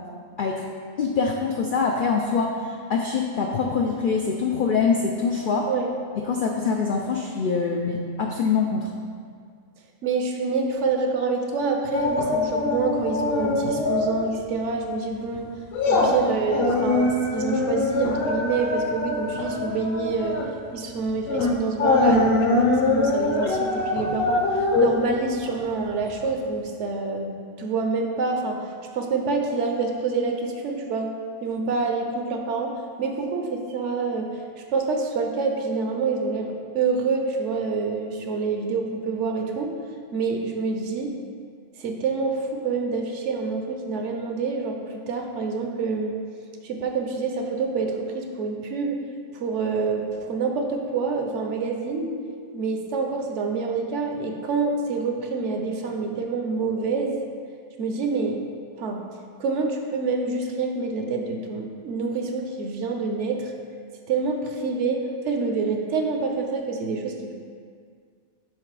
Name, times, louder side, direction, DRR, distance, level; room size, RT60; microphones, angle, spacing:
voice 1, 1.0-5.7 6.3-8.9, left 5 dB, 75° left, 1 dB, 0.4 m, -24 dB
voice 2, 10.0-15.5 15.9-20.4 20.7-28.6 28.9-31.1 31.4-32.7 33.0-34.3 34.7-39.8 40.1-41.1 41.8-44.8 45.1-46.2 46.6-49.0 49.3-52.1 52.5-57.1 57.8-58.4 58.8-59.0 59.4-63.5 64.1-67.3, right 4 dB, 65° right, 3 dB, 0.9 m, -27 dB
sound 1, 11.9-14.3 14.6-14.9 15.3-26.3 26.6-26.7, left 2 dB, 55° left, 0.9 m, -23 dB
6.4 x 3.8 x 4.7 m, 2.1 s
omnidirectional pair, 1.4 m